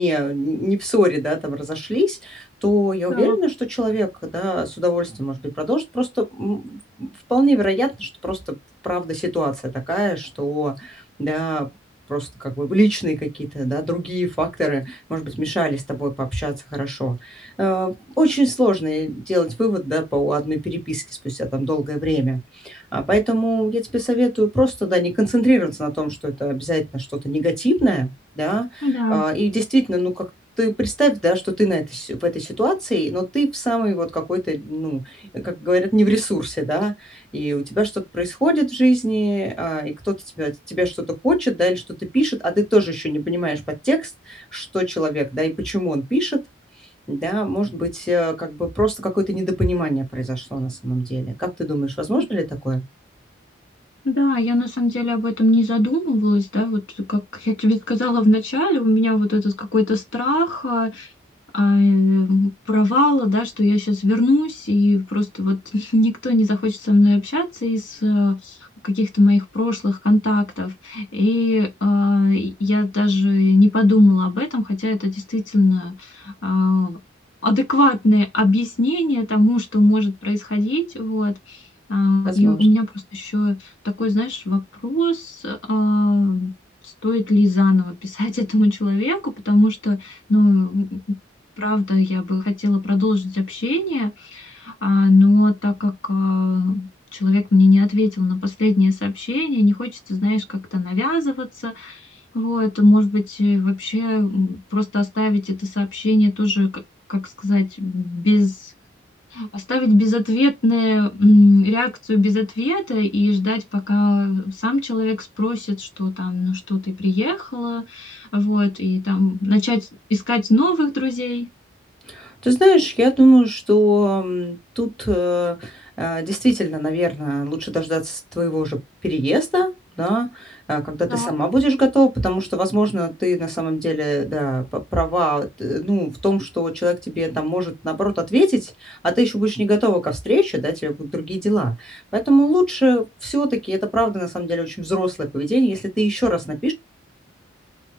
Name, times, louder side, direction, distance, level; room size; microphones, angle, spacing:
voice 1, 0.0-8.6 8.8-9.5 9.9-11.7 12.1-22.4 22.6-30.2 30.6-41.8 42.1-46.4 47.1-52.8 82.3-82.7 122.1-129.7 130.0-146.7, equal, 5° left, 0.8 m, -21 dB
voice 2, 28.8-29.2 52.1-52.2 54.0-61.1 61.5-68.6 68.8-77.0 77.4-81.6 81.9-82.9 83.1-83.6 83.8-86.5 86.8-91.2 91.6-96.9 97.1-102.0 102.3-106.8 107.1-108.7 109.3-119.8 120.1-121.5 131.1-131.3, left 2 dB, 75° left, 0.8 m, -19 dB
3.1 x 2.0 x 3.5 m
head